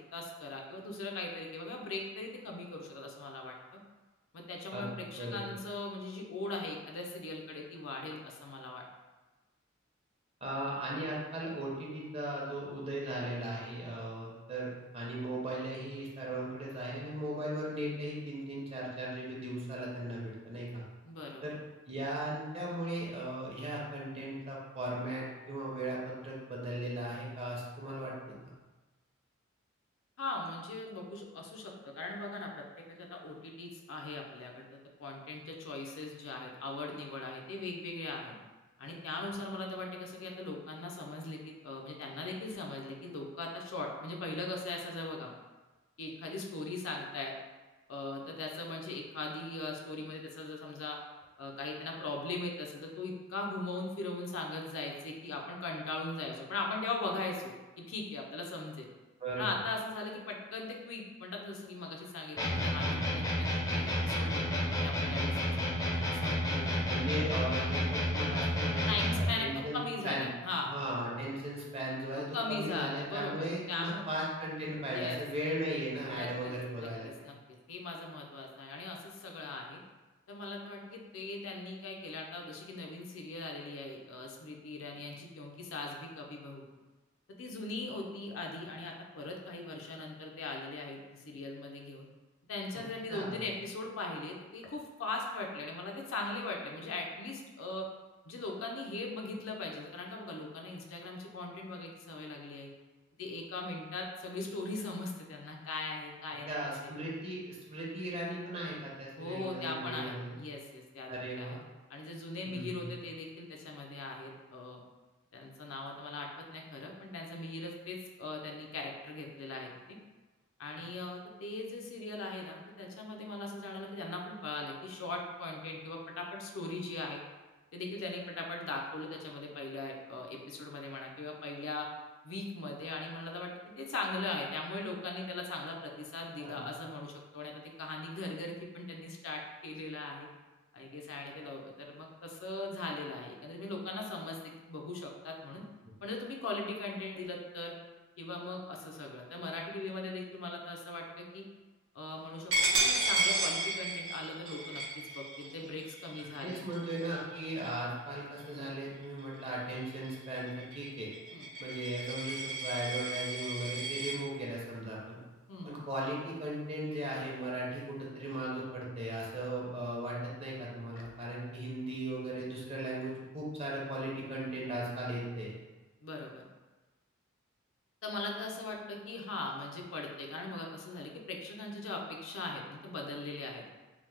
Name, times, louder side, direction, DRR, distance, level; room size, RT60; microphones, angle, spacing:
voice 1, 0.0-3.8 4.3-8.8 21.0-21.6 30.2-38.4 38.8-45.3 46.0-47.3 47.9-51.0 51.4-58.9 59.4-67.0 68.9-70.7 72.2-74.1 74.9-75.2 76.1-79.8 80.3-86.7 87.4-91.0 91.3-92.1 92.5-97.9 98.3-102.7 103.2-106.9 109.1-111.6 111.9-114.8 115.3-120.0 120.6-127.2 127.7-131.9 132.2-140.3 140.7-145.6 146.0-147.7 148.2-151.4 151.9-152.5 152.8-156.7 161.3-161.5 165.5-165.8 171.0-171.1 176.0-176.5 178.0-183.6, left 2 dB, 90° left, 1 dB, 0.5 m, -40 dB
voice 2, 4.7-5.4 10.4-20.8 21.4-21.5 21.9-28.4 59.2-59.5 66.9-68.9 69.1-70.3 70.7-77.1 93.1-93.4 106.5-110.4 111.1-111.6 112.4-112.9 136.4-136.7 156.4-161.1 161.6-165.2 165.6-175.5, right 1 dB, 30° right, -3 dB, 0.6 m, -38 dB
sound 1, 62.4-69.4, left 1 dB, 15° left, 0.4 m, -31 dB
Coin (dropping), 152.5-157.9 158.4-158.6 159.0-164.1, right 2 dB, 85° right, 0.7 m, -34 dB
2.9 x 2.0 x 3.3 m, 1.2 s
head